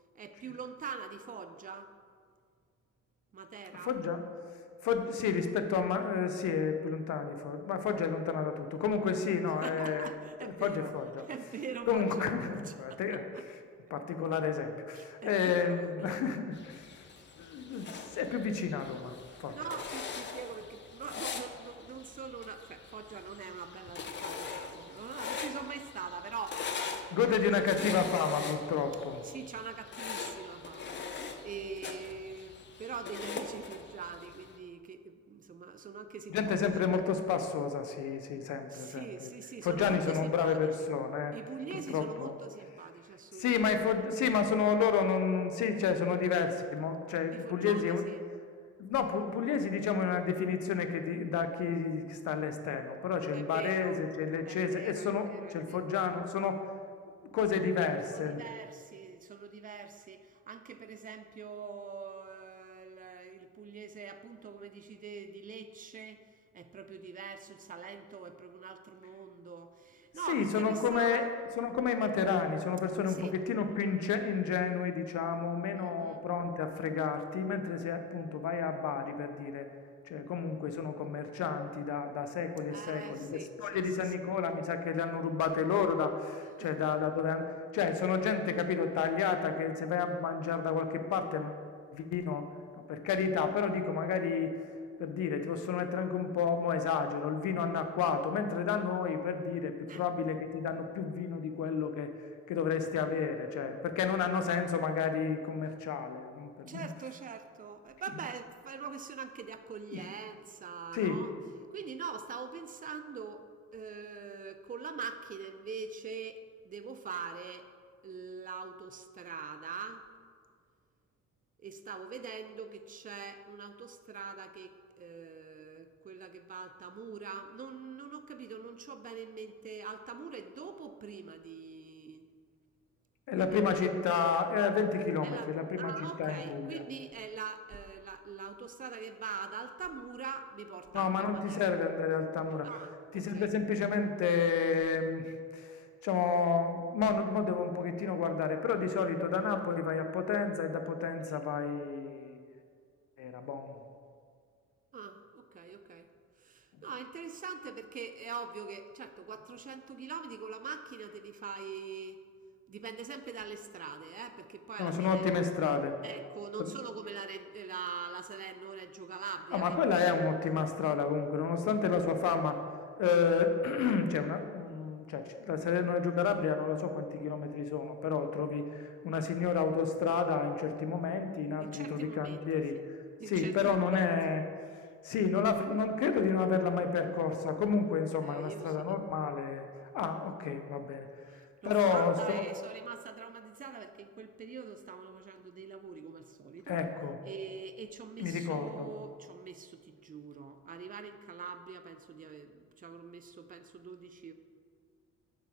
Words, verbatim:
È più lontana di Foggia? Matera? Foggia? Foggia sì, rispetto a... Eh, sì, è più lontana di Foggia. Ma Foggia è lontana da tutto. Comunque sì, no, è, è Foggia è Foggia. È vero. Comunque, particolare esempio. È, è più vicina a Roma, Foggia. No, ti spiego perché no, no, no, non sono una... Cioè, Foggia non è una bella città. Non ci sono mai stata, però... Gode di una cattiva fama, purtroppo. Sì, c'è una cattivissima fama. E... però degli amici foggiani, quindi che insomma sono anche gente sempre molto spassosa, sì, sì, sempre. Sì, sempre. Sì, sì, foggiani sono, sono brave persone. Eh, I pugliesi purtroppo. Sono molto simpatici, assolutamente. Sì, ma, i fog... sì, ma sono loro non... sì, cioè sono diversi. Cioè, I pugliesi... Sì. No, pugliesi diciamo è una definizione che di, da chi sta all'esterno, però c'è è il barese, vero, c'è il leccese e sono, c'è il foggiano, sono cose diverse. Sono diversi, sono diversi. Anche per esempio il, il pugliese, appunto come dici te, di Lecce è proprio diverso, il Salento è proprio un altro mondo. No, sì, sono come, sono come i materani, sono persone un sì. pochettino più ingenue, diciamo, meno pronte a fregarti, mentre se appunto vai a Bari, per dire, cioè comunque sono commercianti da, da secoli e secoli, eh, sì, le spoglie sì, di San Nicola sì. mi sa che le hanno rubate loro, da, cioè, da, da dove, cioè sono gente, capito, tagliata, che se vai a mangiare da qualche parte, vino, no, per carità, però dico magari... per dire, ti possono mettere anche un po', mo esagero, il vino annacquato, mentre da noi, per dire, è più probabile che ti danno più vino di quello che, che dovresti avere, cioè, perché non hanno senso magari commerciale. Certo, certo. E vabbè, è una questione anche di accoglienza, sì. no? Quindi no, stavo pensando, eh, con la macchina invece devo fare l'autostrada, e stavo vedendo che c'è un'autostrada che eh, quella che va a Altamura, non, non ho capito, non c'ho bene in mente, Altamura è dopo o prima di... È la prima città, è a venti chilometri, è la, la prima ah, città okay. in quindi è la, eh, la, l'autostrada che va ad Altamura mi porta... No, ma non ti serve andare ad Altamura, no, ti okay. serve semplicemente... Diciamo, mo, mo devo un pochettino guardare, però di solito da Napoli vai a Potenza e da Potenza vai era buono. Ah, ok, ok. No, è interessante perché è ovvio che, certo, quattrocento chilometri con la macchina te li fai, dipende sempre dalle strade, eh, perché poi... No, sono fine, ottime strade. Ecco, non sono come la, la, la Salerno-Reggio Calabria. No, ma quella è un'ottima strada comunque, nonostante la sua fama, eh, c'è una... Cioè, da Salerno Reggio Calabria non lo so quanti chilometri sono, però trovi una signora autostrada in certi momenti, in altri trovi cantieri. Sì, sì però non è... Sì, non, ha, non credo di non averla mai percorsa, comunque insomma è una strada normale. Ah, ok, va bene. Però sto... sono rimasta traumatizzata perché in quel periodo stavano facendo dei lavori come al solito. Ecco. E, e ci ho messo, ci ho messo, ti giuro, arrivare in Calabria penso di aver, ci avrò messo penso dodici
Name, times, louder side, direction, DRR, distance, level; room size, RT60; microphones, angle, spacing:
voice 1, 0.1-1.9 3.3-3.9 9.6-10.9 11.2-12.1 12.4-13.4 15.0-16.1 19.5-26.6 27.1-27.3 27.7-27.9 29.2-36.6 38.7-40.6 41.3-43.7 47.3-48.2 53.3-54.0 54.5-55.8 58.1-66.2 66.5-71.3 73.1-73.3 75.7-76.3 82.7-83.8 86.6-86.7 99.9-100.0 106.7-111.3 111.7-113.5 113.7-117.7 118.0-120.0 121.6-132.3 133.3-133.9 135.2-135.5 135.8-141.6 142.6-143.5 154.9-156.1 156.4-162.2 162.7-165.3 166.0-170.0 181.6-182.4 183.2-184.0 188.2-188.8 191.3-196.8 197.2-204.3, right 6 dB, 30° right, 10 dB, 0.4 m, -44 dB
voice 2, 3.8-4.2 4.8-10.1 10.4-11.2 11.9-13.2 13.9-17.1 17.4-19.1 19.4-19.6 27.1-29.2 36.3-39.3 39.6-41.3 41.7-42.3 43.4-48.1 48.8-56.6 57.3-58.4 70.3-71.2 71.6-79.7 80.0-91.6 91.9-92.4 92.9-94.6 95.0-102.1 102.5-106.9 109.9-110.0 110.9-111.2 133.3-135.9 136.2-136.8 140.9-142.7 143.1-152.4 153.2-153.8 164.8-166.0 166.6-166.7 169.5-172.6 173.0-183.0 183.3-184.4 184.8-189.7 189.9-191.1 191.6-192.4 196.7-197.2 198.2-198.9, left 6 dB, 75° left, 8 dB, 0.6 m, -31 dB
sound 1, 16.5-34.6, left 5 dB, 40° left, 0.5 m, -42 dB
7.4 x 4.8 x 3.5 m, 2.1 s
cardioid pair, 90°, 30 cm